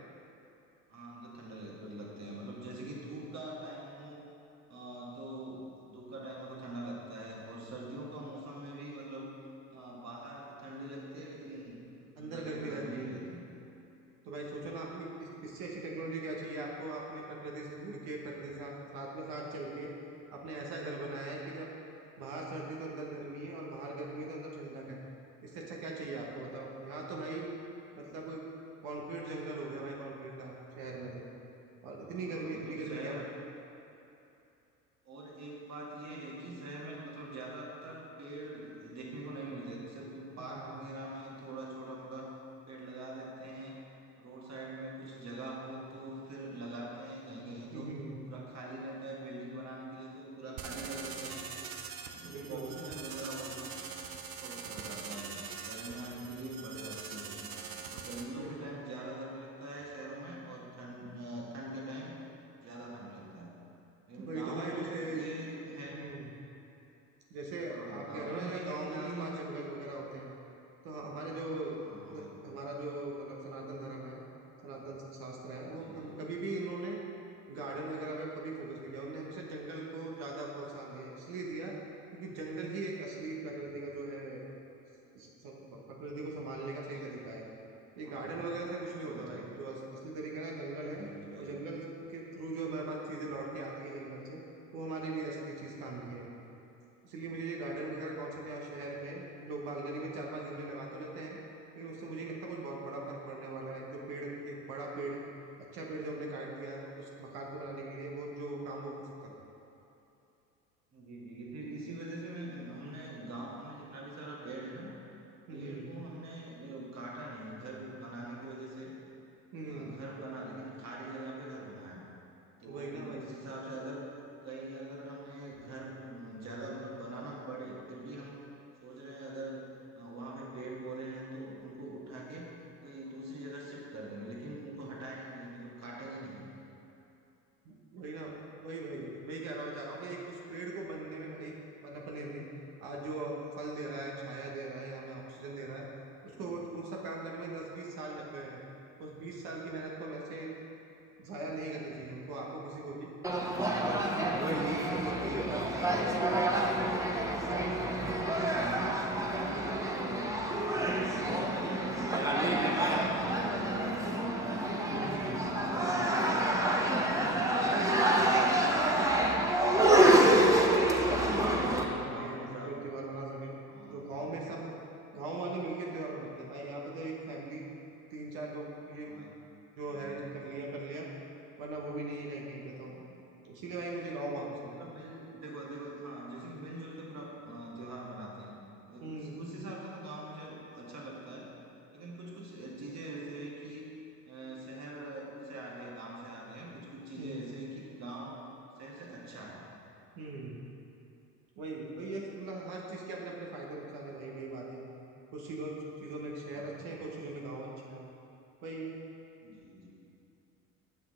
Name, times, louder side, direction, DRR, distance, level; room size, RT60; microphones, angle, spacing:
voice 1, 0.9-4.2 4.7-9.4 9.7-11.8 12.1-13.4 32.0-33.3 35.1-42.3 42.7-43.8 44.2-47.9 48.2-51.4 52.0-53.9 54.3-57.4 57.9-62.2 62.6-63.5 64.1-66.0 67.6-69.4 71.8-72.3 75.7-76.2 88.1-88.5 89.0-89.5 90.9-91.6 110.9-114.9 115.5-118.9 119.6-122.0 122.6-124.1 124.4-128.4 128.8-132.5 132.8-136.5 138.9-139.1 146.3-146.7 157.4-160.4 160.7-162.7 163.2-168.7 169.9-170.6 171.2-172.8 173.7-174.2 179.0-179.4 180.0-180.4 182.8-183.2 184.7-188.5 188.8-191.5 191.9-193.9 194.3-198.4 198.8-199.7 206.5-207.0 209.4-210.1, right 2 dB, 40° right, -3 dB, 1.7 m, -44 dB
voice 2, 12.2-13.1 14.2-19.9 20.3-21.7 22.2-25.0 25.4-27.5 28.0-28.4 28.8-31.3 31.8-33.2 40.4-40.8 47.7-48.2 52.2-52.7 58.3-58.6 64.1-65.2 65.9-66.3 67.3-70.3 70.8-71.7 72.1-74.2 74.6-77.0 77.5-81.7 82.1-84.5 85.1-87.5 88.0-91.1 91.4-91.8 92.1-94.4 94.7-96.3 97.0-101.4 101.7-105.2 105.6-109.5 115.5-115.9 119.5-120.0 122.6-123.3 137.6-141.6 141.8-142.5 142.8-145.8 146.2-148.6 149.0-150.5 151.2-153.1 153.5-155.9 162.7-163.6 164.9-165.5 170.1-172.4 172.6-174.7 175.1-177.6 178.1-179.1 179.8-181.1 181.6-183.0 183.4-184.8 189.0-189.6 197.2-197.4 200.1-200.6 201.6-204.9 205.3-208.0 208.6-208.9, right 2 dB, 60° right, -2 dB, 1.2 m, -40 dB
sound 1, 50.6-58.2, right 6 dB, 85° right, 0.6 m, -43 dB
sound 2, 153.2-171.8, right 1 dB, 10° right, 0.6 m, -28 dB
7.9 x 5.7 x 3.8 m, 2.8 s
hypercardioid pair, 65°, 42 cm